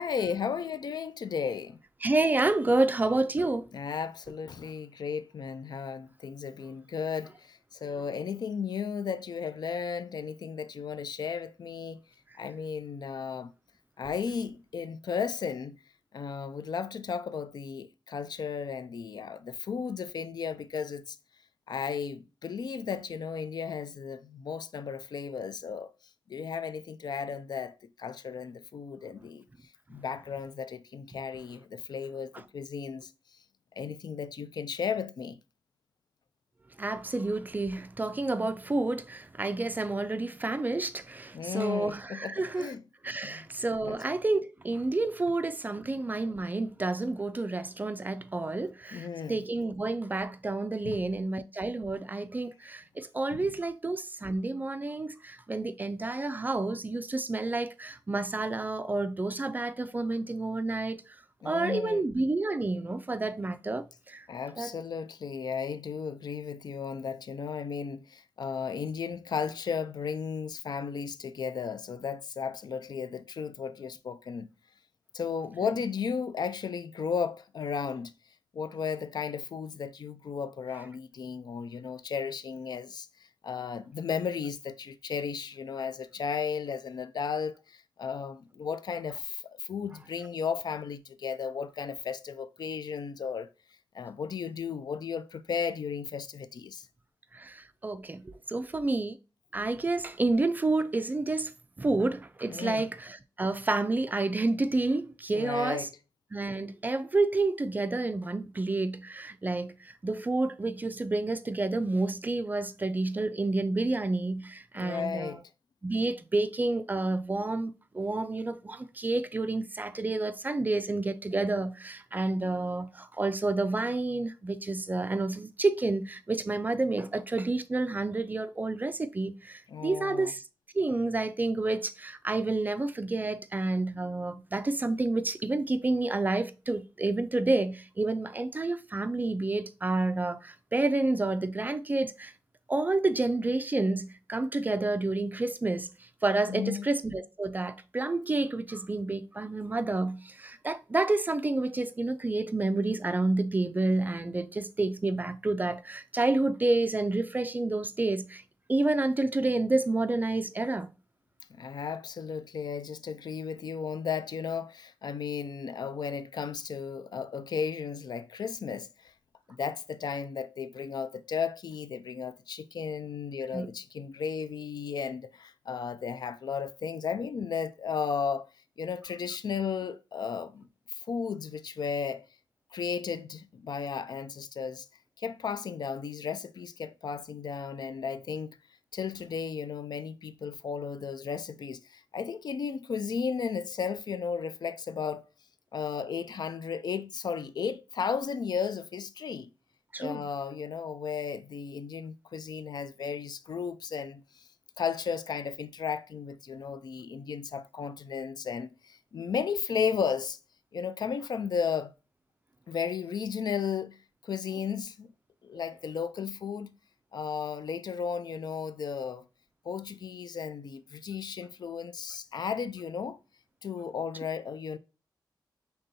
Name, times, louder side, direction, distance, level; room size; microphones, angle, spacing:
voice 1, 0.0-1.8 3.7-12.0 12.4-13.5 14.0-15.8 16.1-21.2 21.7-25.9 26.3-29.4 29.9-33.1 33.8-35.4 41.3-42.8 43.2-43.4 43.8-44.0 48.9-49.4 50.8-51.1 53.3-53.5 61.4-62.0 64.3-74.5 75.1-78.1 78.5-83.1 83.4-93.5 93.9-96.9 102.5-102.8 105.3-105.9 114.7-115.4 129.7-130.3 146.5-146.9 161.5-169.1 169.5-178.5 178.8-182.2 182.7-184.9 185.2-188.6 188.9-195.2 195.7-199.5 200.0-204.4 204.8-210.4 210.7-211.9 212.7-215.1 215.4-216.7 217.1-219.3 219.7-223.2 223.6-224.8, left 6 dB, 60° left, 0.4 m, -34 dB
voice 2, 2.0-3.7 32.3-32.4 36.8-42.7 43.0-61.0 61.4-64.2 64.6-64.7 75.7-75.8 97.3-99.2 99.5-101.5 101.8-105.9 106.3-115.4 115.8-130.4 130.7-142.3 142.7-145.9 146.2-158.4 158.7-160.9 173.5-173.7 199.9-200.2, right 2 dB, 25° right, 0.3 m, -29 dB
5.3 x 3.4 x 2.6 m
wide cardioid pair, 135°, 8 cm